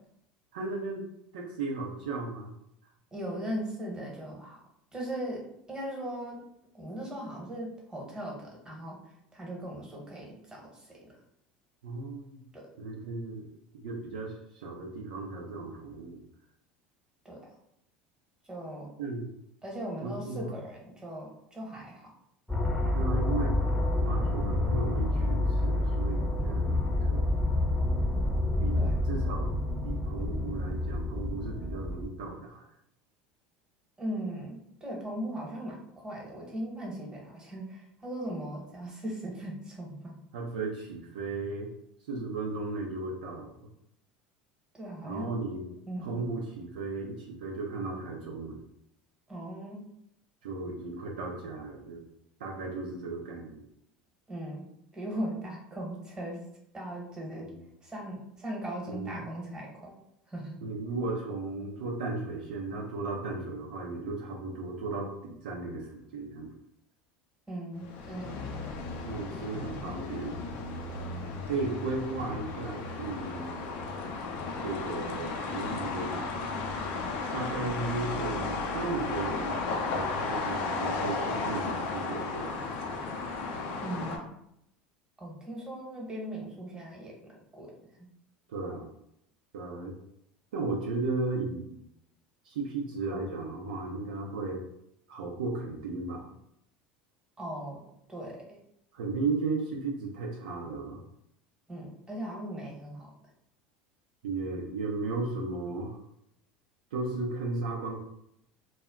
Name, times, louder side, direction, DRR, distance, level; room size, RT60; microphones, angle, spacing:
voice 1, 0.5-1.1 1.3-2.5 11.8-12.4 12.8-13.5 13.7-16.2 19.0-19.3 20.0-20.5 22.9-23.6 24.0-27.2 28.6-29.5 29.8-32.6 40.3-41.7 42.1-43.5 45.0-45.7 46.0-48.6 50.4-52.0 52.4-53.7 57.5-57.6 58.9-59.2 60.6-66.5 69.1-70.6 71.5-73.7 74.6-76.6 77.3-82.7 88.5-88.9 89.5-90.0 90.5-91.9 92.5-94.6 95.1-96.2 98.9-101.0 104.2-106.0 106.9-108.0, right 3 dB, 80° right, -1 dB, 0.5 m, -35 dB
voice 2, 3.1-4.6 4.9-6.4 6.7-9.0 9.3-11.0 12.5-12.7 17.2-17.4 18.5-18.9 19.6-22.1 28.7-29.0 34.0-40.1 44.7-45.3 45.9-46.2 49.3-49.9 54.3-54.6 54.9-56.4 56.7-57.5 57.8-60.0 60.3-60.6 67.5-68.8 83.8-84.3 85.2-87.7 97.4-97.8 98.1-98.4 101.7-103.1, right 1 dB, 15° right, -2 dB, 1.1 m, -38 dB
sound 1, 22.5-32.0, left 1 dB, 5° left, 0.8 m, -28 dB
sound 2, 67.7-84.2, left 3 dB, 60° left, 0.5 m, -34 dB
2.3 x 2.0 x 3.6 m, 0.76 s
hypercardioid pair, 80°, 5 cm